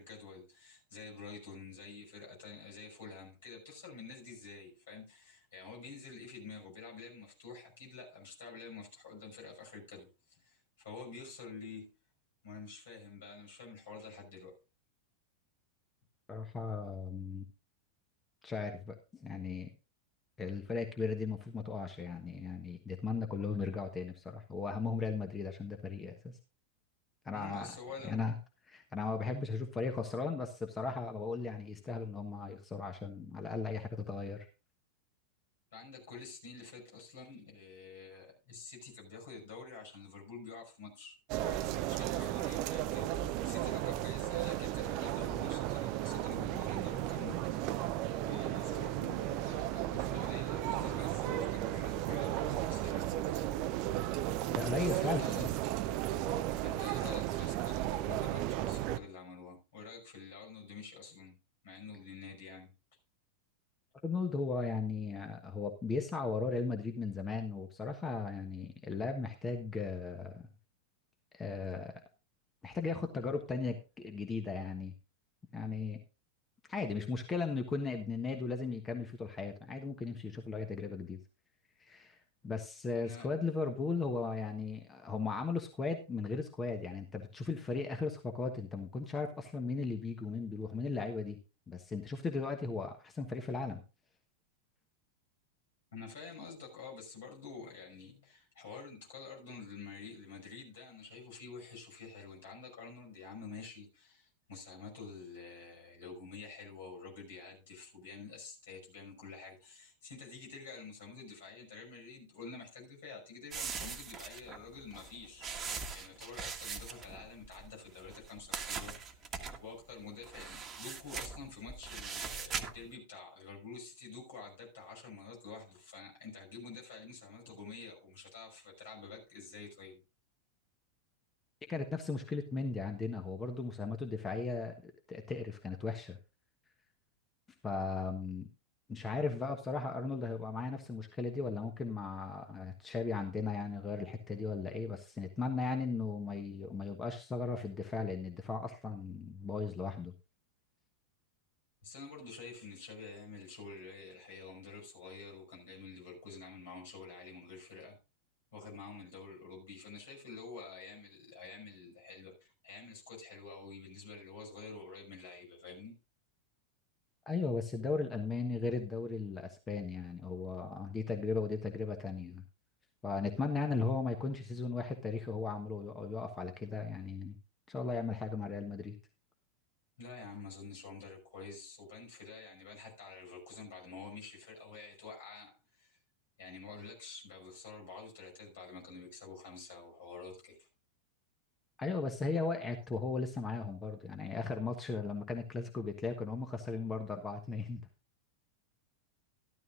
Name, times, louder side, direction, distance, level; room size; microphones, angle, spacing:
voice 1, 0.0-10.6 10.8-11.9 12.4-14.5 27.3-28.3 35.7-47.4 48.2-53.5 54.4-55.5 56.1-56.4 56.6-61.4 61.6-62.7 82.9-83.3 95.9-130.0 151.8-158.0 158.5-166.0 180.0-186.0 186.4-190.7, left 5 dB, 60° left, 5.8 m, -49 dB
voice 2, 16.3-17.4 18.4-19.7 20.4-26.4 27.2-27.8 28.0-28.3 28.6-34.5 54.5-55.5 64.0-70.5 71.3-72.0 72.6-74.9 75.5-76.0 76.7-81.2 81.8-82.2 82.4-91.4 91.7-93.8 131.7-136.2 137.6-138.5 138.9-150.1 167.3-172.4 173.0-177.4 177.7-178.9 191.8-197.9, left 4 dB, 20° left, 1.2 m, -37 dB
wroclaw market square, 41.3-59.0, right 13 dB, 40° right, 0.5 m, -34 dB
sound 1, 113.5-117.7 118.0-119.6 120.2-122.9, right 5 dB, 20° right, 1.5 m, -41 dB
13.5 x 12.5 x 2.5 m
figure-of-eight pair, 90°, 0 cm